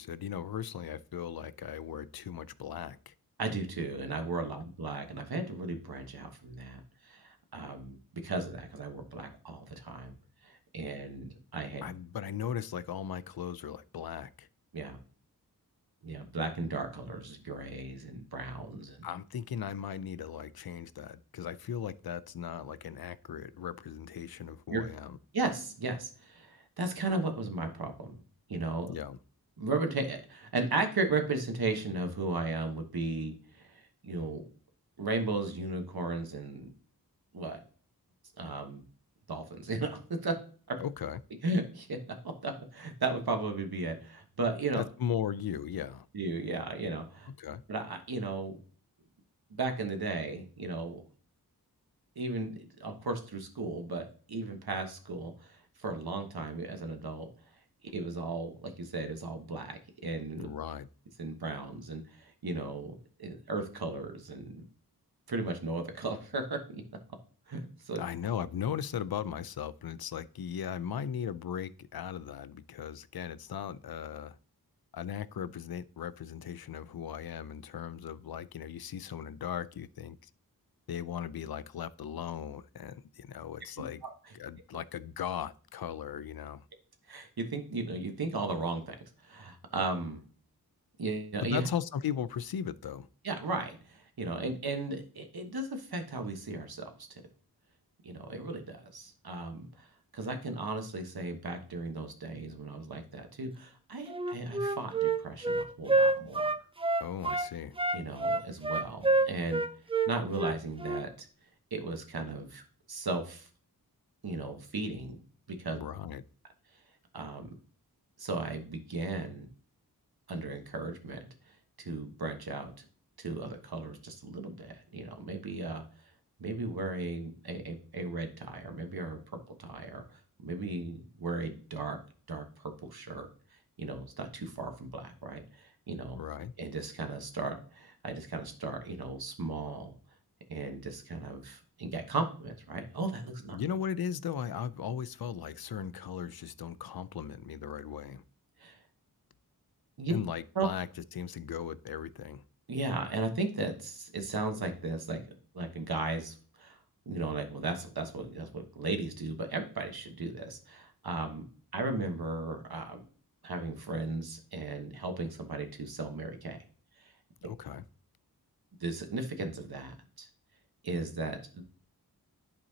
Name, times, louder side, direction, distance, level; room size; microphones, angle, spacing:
voice 1, 0.0-3.1 4.5-4.6 11.8-14.5 19.0-25.2 28.9-29.2 40.8-41.2 44.7-46.1 47.3-47.6 60.4-60.9 68.0-74.4 74.9-80.3 80.9-84.0 84.3-86.7 91.4-93.1 107.0-107.8 115.7-116.2 136.2-136.5 143.5-148.2 150.1-152.4 167.4-167.8, left 9 dB, 70° left, 0.5 m, -37 dB
voice 2, 3.4-10.2 10.4-11.9 14.7-15.0 16.0-19.1 24.7-24.8 25.3-28.2 28.5-28.9 29.6-34.4 35.0-36.7 37.3-37.6 38.4-38.8 39.3-40.3 40.7-40.8 41.4-44.8 46.1-47.3 47.7-48.6 49.5-51.0 52.1-57.3 57.9-60.5 61.2-64.6 65.3-66.8 67.5-68.0 83.8-84.1 87.1-88.9 89.2-90.2 91.0-91.7 93.2-97.2 98.0-99.9 100.1-106.6 107.9-109.6 110.1-111.3 111.7-112.6 112.9-113.5 114.2-115.2 115.5-115.8 117.1-117.5 118.2-119.5 120.3-121.2 121.8-122.8 123.2-125.8 126.4-129.2 129.5-130.0 130.4-132.0 132.3-133.3 133.8-136.2 136.6-139.9 140.5-143.6 148.6-148.8 150.0-150.1 150.5-150.7 152.7-155.2 155.5-156.8 157.1-161.4 161.7-163.0 163.4-166.6 167.0-167.1 168.8-170.3 170.8-171.6, right 3 dB, 70° right, 1.3 m, -36 dB
Wind instrument woodwind instrument, 104.1-107.5 107.8-111.0, right 2 dB, 15° right, 0.4 m, -28 dB
11.0 x 4.4 x 2.8 m
wide cardioid pair, 65°, 38 cm